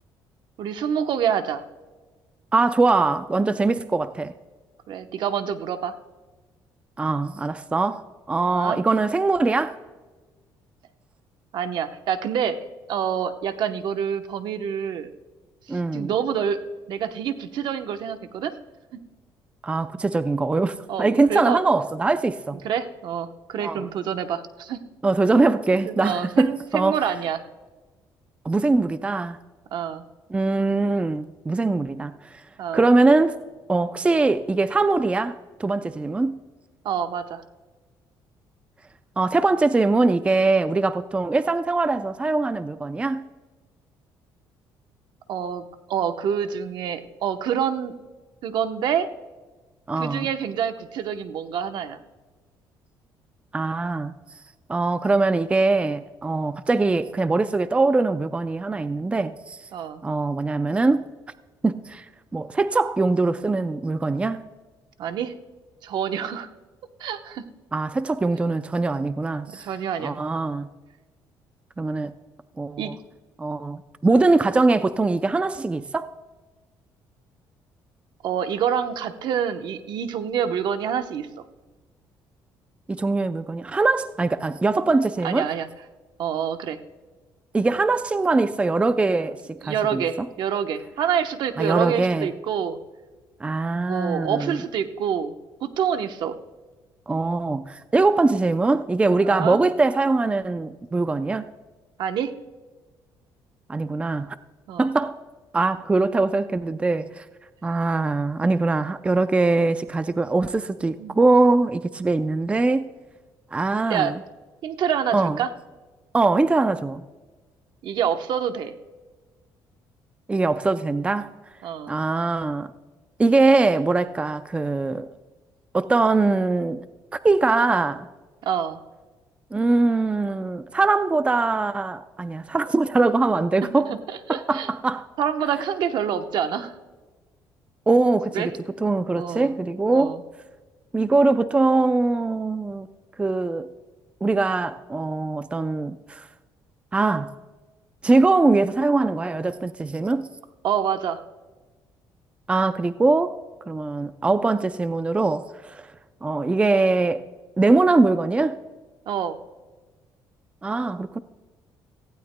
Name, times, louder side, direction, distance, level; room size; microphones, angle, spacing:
voice 1, 0.6-1.6 4.9-5.9 8.5-8.8 11.5-12.6 12.9-15.1 15.7-16.6 16.9-18.5 18.9-19.0 20.9-21.6 22.6-24.8 25.8-27.4 29.7-30.0 32.6-32.8 36.8-37.4 45.3-47.9 48.4-49.1 50.0-52.0 59.7-60.0 65.0-65.3 65.8-66.5 67.0-67.4 69.6-70.3 72.8-72.9 78.2-81.3 85.2-85.7 86.2-86.8 89.6-92.8 93.7-95.3 95.6-96.3 99.2-99.6 102.0-102.3 104.7-104.9 111.0-111.2 113.9-114.1 114.6-115.5 117.8-118.7 121.6-122.0 128.4-128.8 133.8-134.7 135.2-136.7 138.3-138.5 139.2-139.5 139.9-140.2 150.6-151.2 159.1-159.4, right 8 dB, 65° right, 0.9 m, -27 dB
voice 2, 2.5-4.3 7.0-9.8 15.7-16.1 19.6-22.6 23.6-23.9 25.0-27.0 28.4-29.4 30.3-32.2 32.7-33.4 33.7-36.4 39.2-43.3 49.9-50.3 53.5-54.2 54.7-59.6 60.0-61.1 61.6-62.0 62.3-64.5 67.7-69.7 70.0-70.7 71.8-72.1 72.6-73.0 73.4-76.1 82.9-85.5 87.5-90.0 91.6-92.3 93.4-94.6 97.1-101.5 103.7-104.4 104.8-105.1 105.5-107.2 107.6-112.9 113.5-114.2 115.1-115.4 116.1-117.0 120.3-121.3 121.9-122.7 123.2-125.1 125.7-126.8 127.2-128.1 129.5-134.0 134.3-135.1 137.9-138.5 138.8-140.2 140.9-142.9 143.2-143.7 144.2-146.3 146.9-147.3 148.0-150.3 152.5-153.3 153.7-155.9 156.2-157.2 157.6-158.6 160.6-161.2, right 3 dB, 15° right, 0.4 m, -22 dB
18.0 x 15.5 x 2.2 m
cardioid pair, 110°, 8 cm